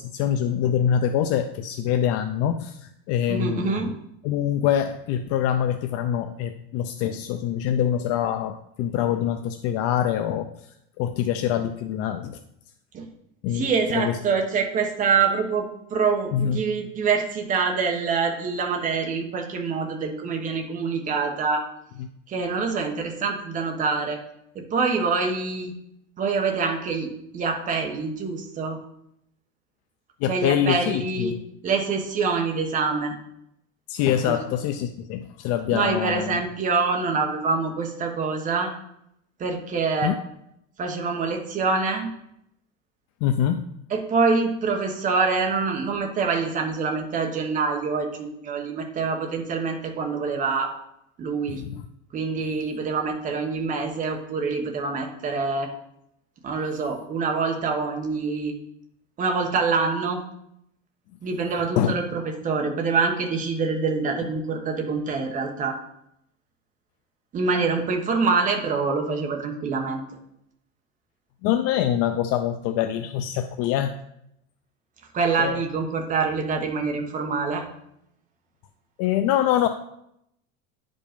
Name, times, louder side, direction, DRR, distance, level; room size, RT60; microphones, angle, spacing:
voice 1, 0.0-4.0 4.2-12.4 13.4-13.7 13.9-14.2 16.3-16.6 22.0-22.1 30.2-31.3 33.9-36.4 40.0-40.2 43.2-43.7 51.5-51.9 61.8-61.9 71.4-74.0 75.4-75.6 79.0-79.7, left 10 dB, 55° left, 7 dB, 0.5 m, -25 dB
voice 2, 3.3-3.9 12.9-13.1 13.5-15.6 15.9-21.6 22.3-24.2 24.7-25.7 26.2-27.1 27.3-28.8 30.3-31.3 31.6-33.1 34.2-34.3 35.7-38.7 39.4-40.1 40.8-42.1 43.9-50.7 51.2-51.6 52.1-55.7 56.4-58.5 59.2-60.2 61.2-65.8 67.3-70.0 75.1-77.6, right 4 dB, 25° right, 3 dB, 1.2 m, -25 dB
10.0 x 5.3 x 5.1 m, 0.78 s
cardioid pair, 165°, 29 cm